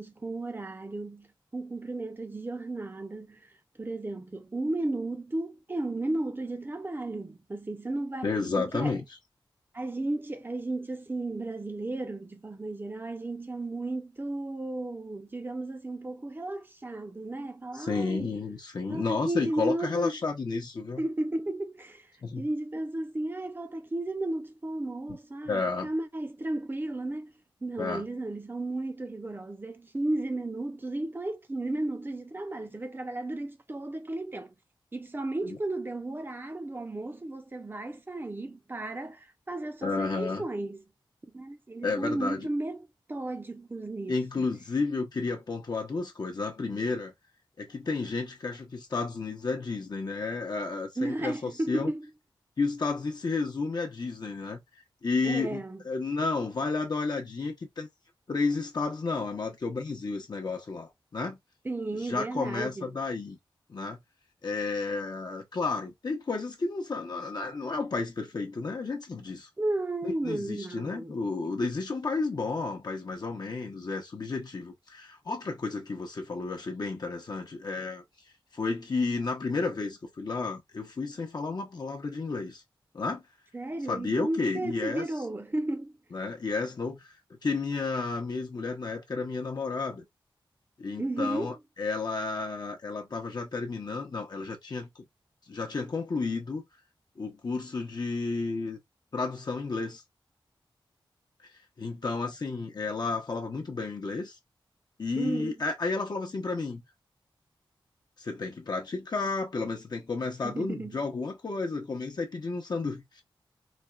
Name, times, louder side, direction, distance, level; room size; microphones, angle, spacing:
voice 1, 0.0-3.5 3.8-8.3 8.6-9.0 9.7-18.3 18.9-20.2 21.0-27.3 27.6-34.5 34.9-40.8 41.3-44.5 51.0-52.1 55.2-55.8 61.6-62.9 69.6-71.1 83.5-85.9 91.0-91.5 105.2-105.6 110.4-111.0, right 2 dB, 25° right, 0.6 m, -34 dB
voice 2, 8.2-9.0 17.7-21.0 22.2-22.5 25.5-25.9 27.8-28.0 35.4-35.6 39.8-40.4 41.8-42.5 44.1-47.1 47.6-51.9 52.6-54.6 55.0-57.9 58.3-61.4 61.9-63.4 63.7-64.0 64.4-69.5 70.0-78.0 78.5-82.6 82.9-83.2 83.9-85.0 86.1-90.1 90.8-94.9 95.5-96.6 97.2-98.8 99.1-100.0 101.8-104.4 105.0-106.8 108.2-113.2, left 4 dB, 50° left, 0.7 m, -32 dB
4.1 x 2.3 x 2.3 m
wide cardioid pair, 100°, 9 cm